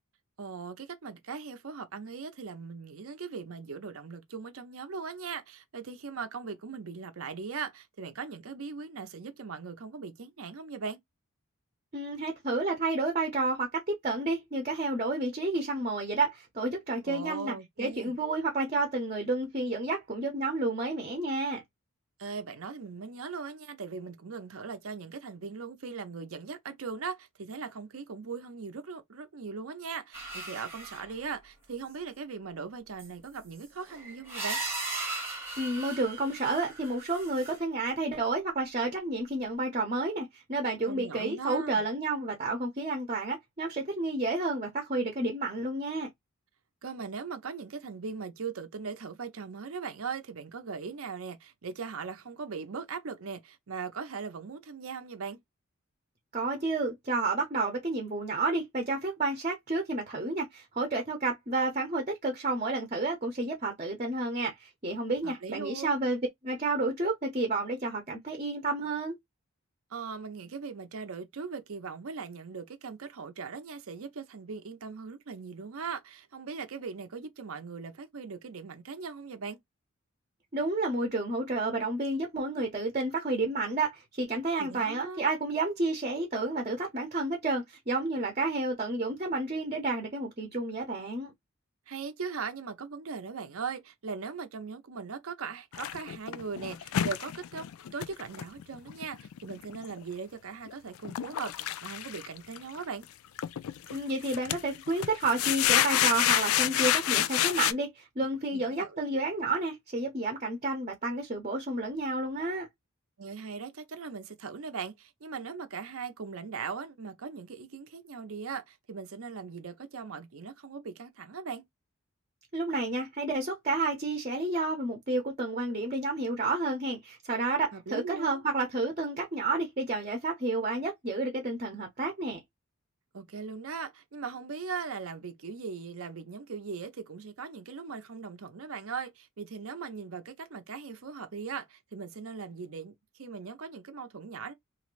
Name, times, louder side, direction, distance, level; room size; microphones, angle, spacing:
voice 1, 0.4-11.0 17.0-18.1 22.2-34.6 40.9-41.8 46.8-55.4 65.2-65.9 69.9-79.6 84.6-85.3 91.9-97.7 97.9-103.1 108.5-109.1 113.2-121.6 127.7-128.4 133.1-144.5, right 5 dB, 70° right, 0.6 m, -39 dB
voice 2, 11.9-21.6 35.6-46.1 56.3-69.2 80.5-91.3 103.9-112.7 122.5-132.4, right 2 dB, 30° right, 0.8 m, -30 dB
sound 1, 30.1-31.1 33.0-33.1 33.6-37.6, right 3 dB, 10° right, 1.2 m, -38 dB
sound 2, 95.7-100.0 100.7-103.0 103.4-104.0 104.2-107.7, left 11 dB, 75° left, 0.3 m, -29 dB
3.1 x 2.6 x 2.5 m
head